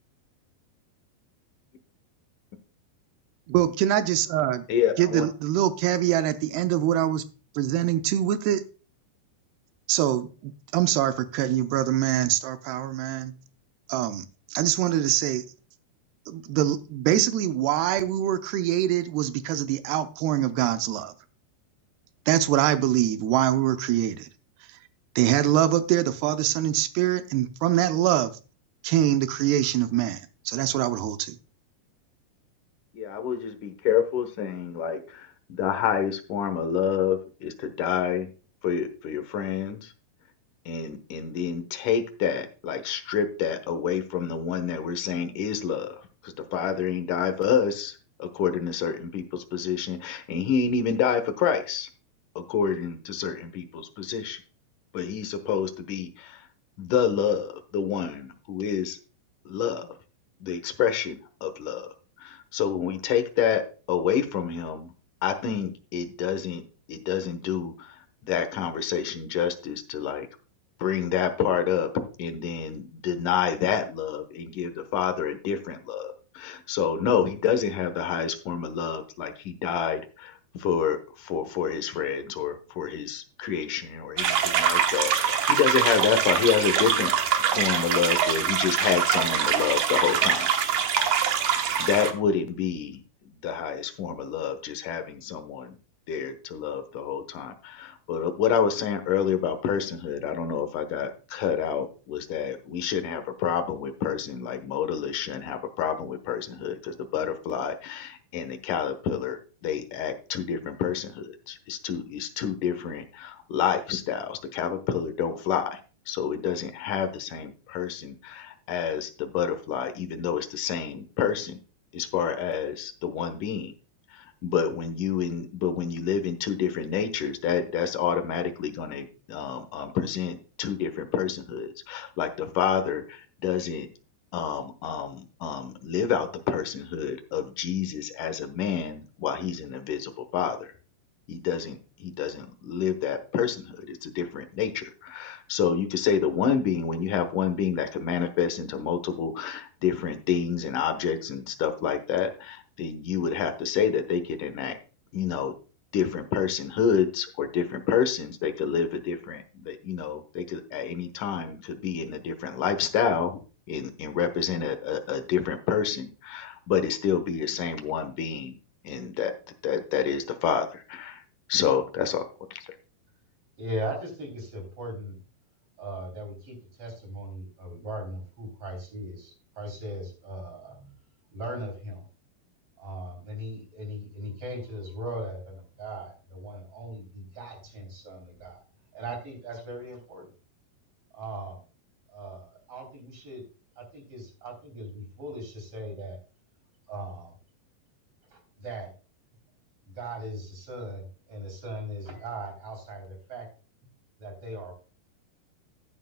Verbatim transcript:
Well, can I just uh, yeah, give the, the little caveat at the end of what I was presenting to with it? So I'm sorry for cutting you, brother, man, Star Power, man. Um, I just wanted to say the basically why we were created was because of the outpouring of God's love. That's what I believe, why we were created. They had love up there, the Father, Son, and Spirit, and from that love came the creation of man. So that's what I would hold to. Yeah, I would just be careful saying, like, the highest form of love is to die for your, for your friends, and and then take that, like, strip that away from the one that we're saying is love. Because the Father ain't died for us, according to certain people's position, and he ain't even died for Christ, according to certain people's position. But he's supposed to be the love, the one who is love, the expression of love. So when we take that away from him, I think it doesn't it doesn't do that conversation justice to, like, bring that part up and then deny that love and give the Father a different love. So no, he doesn't have the highest form of love, like he died for for for his friends or for his creation or anything like that. He doesn't have that part. He has a different form of love where he just had someone to love the whole time. That wouldn't be the highest form of love, just having someone there to love the whole time. But what I was saying earlier about personhood, I don't know if I got cut out, was that we shouldn't have a problem with person, like modalists shouldn't have a problem with personhood, because the butterfly and the caterpillar, they act two different personhoods. It's two, it's two different lifestyles. The caterpillar don't fly, so it doesn't have the same person as the butterfly, even though it's the same person as far as the one being. But when you in, but when you live in two different natures, that that's automatically going to um, um, present two different personhoods. Like the Father doesn't um, um, um, live out the personhood of Jesus as a man while he's an invisible Father. He doesn't he doesn't live that personhood. It's a different nature. So you could say the one being, when you have one being that can manifest into multiple different things and objects and stuff like that, then you would have to say that they could enact, you know, different personhoods or different persons. They could live a different, you know, they could at any time could be in a different lifestyle and, and represent a, a, a different person, but it still be the same one being, and that that that is the Father. So that's all I want to say. Yeah, I just think it's important uh, that we keep the testimony uh, regarding of who Christ is. Christ says, uh, "Learn of him." Um, and he and he and he came to this world as of God, the one and only begotten Son of God. And I think that's very important. Um, uh, I don't think we should. I think it's. I think it'd be foolish to say that um, that God is the Son and the Son is God outside of the fact that they are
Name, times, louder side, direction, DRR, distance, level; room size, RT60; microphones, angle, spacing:
voice 1, 3.5-4.7 5.0-7.2 7.6-8.6 9.9-13.3 13.9-15.4 16.3-21.1 22.3-24.3 25.2-28.4 28.8-31.4, right 12 dB, 90° right, 10 dB, 2.8 m, -24 dB
voice 2, 4.7-5.3 32.9-38.3 38.6-39.9 40.7-51.9 52.4-54.4 54.9-56.5 56.8-59.0 59.5-60.0 60.4-61.9 62.2-64.9 65.2-70.3 70.8-71.9 72.2-87.1 87.5-90.5 91.8-95.8 96.1-115.8 116.1-121.6 121.9-123.7 124.1-133.9 134.3-140.7 141.3-154.8 155.1-155.5 155.9-163.4 163.7-168.6 168.8-169.3 169.6-171.2 171.5-172.3 172.6-172.7, left 8 dB, 65° left, 9 dB, 2.3 m, -28 dB
sound 1, 84.2-92.1, right 8 dB, 65° right, 2.2 m, -24 dB
voice 3, 173.6-175.2 175.8-180.9 181.3-182.1 182.8-188.6 188.9-190.3 191.1-191.6 192.1-193.4 193.8-196.2 196.9-197.3 198.3-198.9 199.9-203.5 204.2-204.7, right 1 dB, 40° right, 3 dB, 4.0 m, -38 dB
14.5 x 9.3 x 2.2 m, 0.35 s
omnidirectional pair, 4.5 m